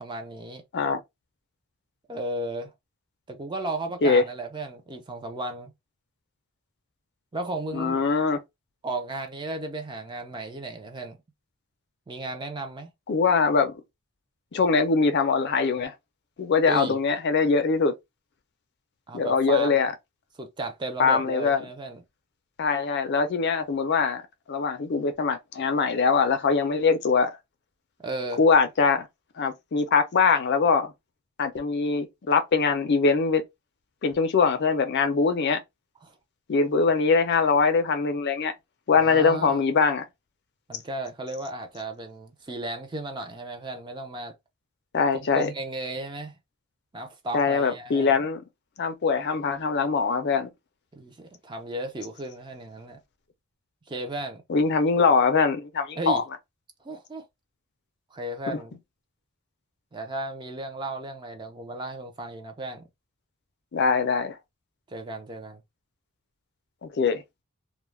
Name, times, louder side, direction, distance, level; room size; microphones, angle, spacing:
voice 1, 0.0-0.6 2.1-2.7 3.3-5.7 7.3-8.0 8.8-11.2 12.1-12.9 16.7-17.0 19.1-19.9 20.4-22.0 28.0-28.4 36.0-36.1 39.0-39.6 40.7-44.3 45.1-46.3 46.9-48.2 50.9-53.0 53.9-54.4 56.0-56.2 56.8-57.2 58.1-58.8 59.9-62.9 64.9-65.6, right 2 dB, 20° right, 0.4 m, -34 dB
voice 2, 7.7-8.4 13.1-13.8 14.5-15.9 16.4-17.9 19.1-19.9 21.0-21.6 22.6-24.2 24.5-27.4 28.4-29.1 29.4-30.9 31.4-33.4 34.0-35.6 36.5-38.5 38.9-40.0 44.9-45.5 47.3-48.4 48.8-50.5 54.5-56.2 58.5-58.6 63.7-64.3 66.8-67.2, left 5 dB, 50° left, 0.4 m, -22 dB
2.3 x 2.1 x 3.1 m
head